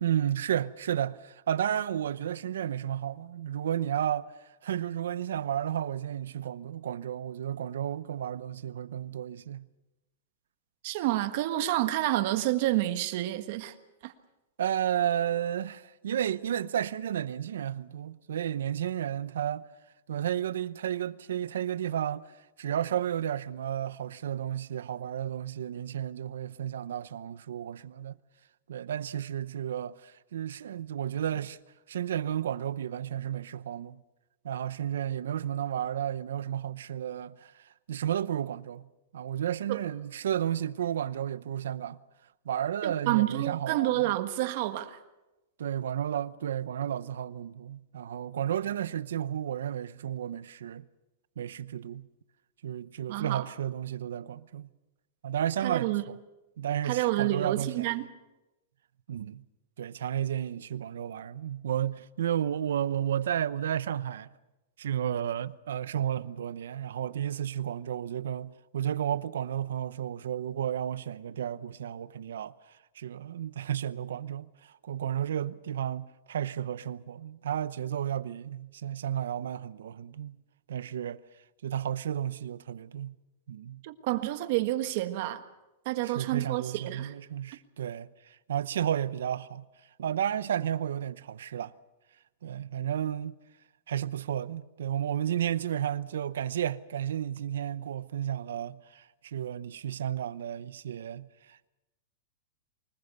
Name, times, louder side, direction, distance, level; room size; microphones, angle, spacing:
voice 1, 0.0-9.7 14.6-19.6 20.1-22.3 22.6-28.2 28.7-31.6 31.9-34.0 34.4-38.9 39.1-42.0 42.4-44.1 45.6-50.9 51.4-52.1 52.6-54.7 55.2-56.2 56.6-58.1 59.1-59.4 59.8-64.3 64.8-80.4 80.7-81.2 81.6-83.1 83.5-83.8 86.0-89.7 90.0-91.7 92.4-93.3 93.9-101.7, right 10 dB, 90° right, 0.8 m, -32 dB
voice 2, 10.8-13.7 14.0-14.1 39.7-39.8 42.8-45.0 53.1-53.4 55.6-56.0 56.8-58.1 83.8-85.4 85.8-87.1, right 15 dB, 45° right, 1.5 m, -29 dB
24.5 x 20.0 x 6.8 m
supercardioid pair, 165°, 0 cm